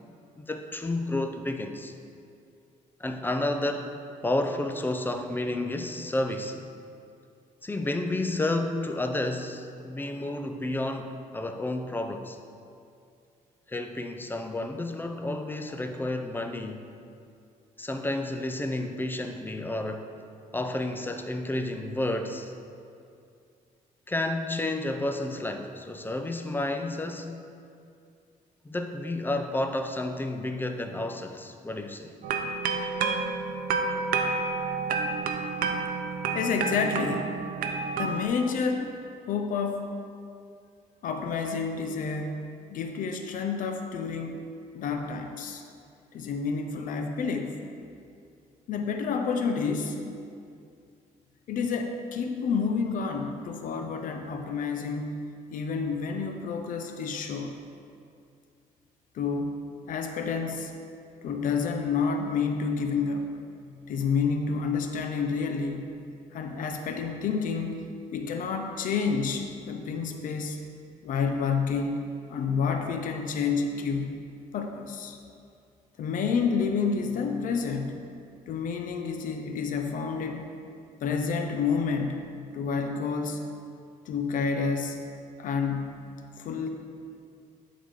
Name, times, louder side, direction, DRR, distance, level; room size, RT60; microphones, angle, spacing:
voice 1, 0.4-1.9 3.0-3.9 4.2-6.7 7.6-12.4 13.7-16.8 17.8-20.0 20.5-22.5 24.1-27.3 28.6-32.1, left 2 dB, 15° left, 6 dB, 0.5 m, -31 dB
sound 1, 32.2-38.2, right 4 dB, 80° right, 0.6 m, -29 dB
voice 2, 36.3-37.3 38.0-38.9 39.3-39.9 41.0-44.4 44.7-45.6 46.1-47.6 48.7-50.0 51.5-55.2 55.5-57.6 59.1-59.6 59.9-60.7 61.2-63.3 63.8-65.9 66.3-67.8 68.1-70.6 71.0-72.0 72.3-74.2 74.5-75.2 76.0-78.0 78.5-80.5 81.0-83.4 84.1-85.0 85.4-86.1 86.4-86.7, left 5 dB, 65° left, 4 dB, 0.6 m, -29 dB
10.0 x 4.0 x 4.7 m, 2.4 s
cardioid pair, 110°, 14 cm